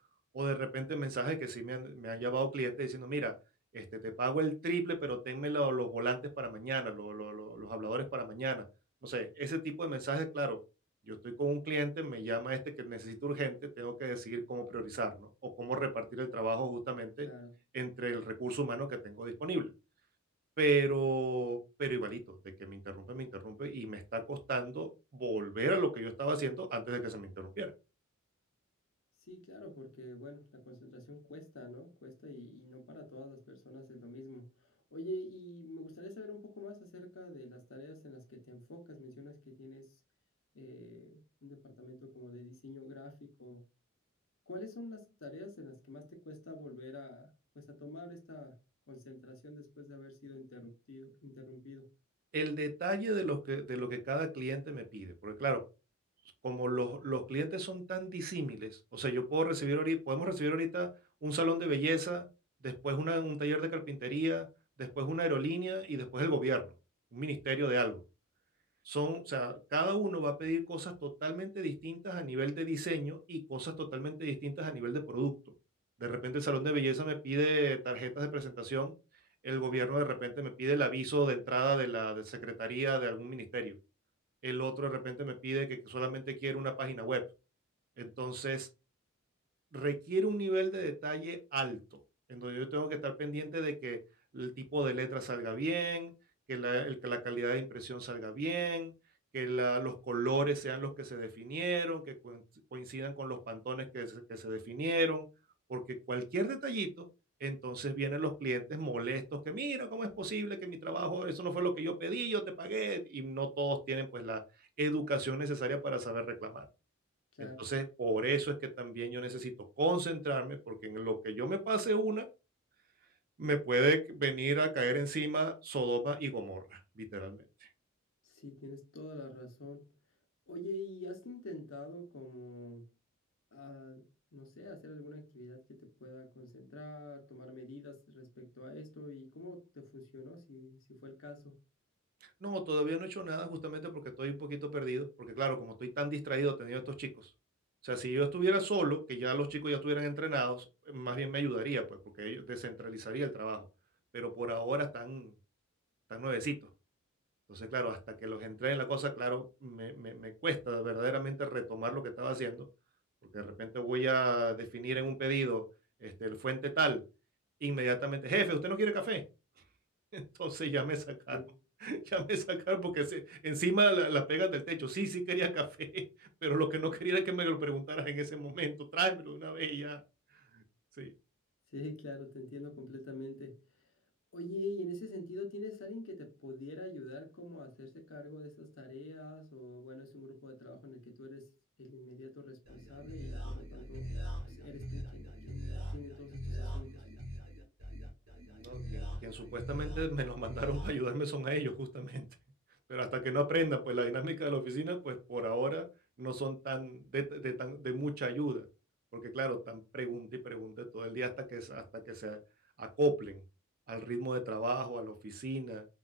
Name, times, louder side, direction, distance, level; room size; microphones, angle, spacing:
voice 1, 0.3-3.3 3.7-8.6 9.0-10.6 11.1-17.3 17.7-19.7 20.6-27.7 52.3-55.6 56.4-60.9 61.2-62.3 62.6-64.5 64.8-66.7 67.1-68.0 68.9-75.3 76.0-78.9 79.4-83.7 84.4-87.2 88.0-88.7 89.7-91.8 92.3-94.0 94.3-96.1 96.5-98.9 99.3-102.4 102.7-105.3 105.7-105.8 106.1-107.1 107.4-114.4 114.8-116.7 117.6-119.5 119.8-122.3 123.4-127.4 142.4-145.1 145.4-147.1 147.8-151.8 152.2-153.7 154.1-155.3 156.1-156.5 157.5-162.7 163.3-165.6 166.0-167.0 167.6-169.2 170.1-171.4 171.8-175.7 175.9-180.0 180.5-180.6 181.0-181.1 198.5-202.3 202.9-205.9 206.2-208.6 209.1-212.4 212.8-213.4 213.9-215.8, right 2 dB, 45° right, 0.5 m, -34 dB
voice 2, 17.2-17.6 29.3-39.9 40.5-43.6 44.5-47.3 47.5-48.6 48.9-51.8 79.6-79.8 117.3-117.7 128.2-129.9 130.5-132.9 133.5-134.0 134.3-141.5 171.3-171.5 181.7-183.9 184.3-191.5 191.8-194.1 194.4-197.0, left 1 dB, 75° left, 0.8 m, -46 dB
sound 1, 192.7-200.9, equal, 85° right, 1.0 m, -41 dB
3.6 x 2.3 x 2.4 m
head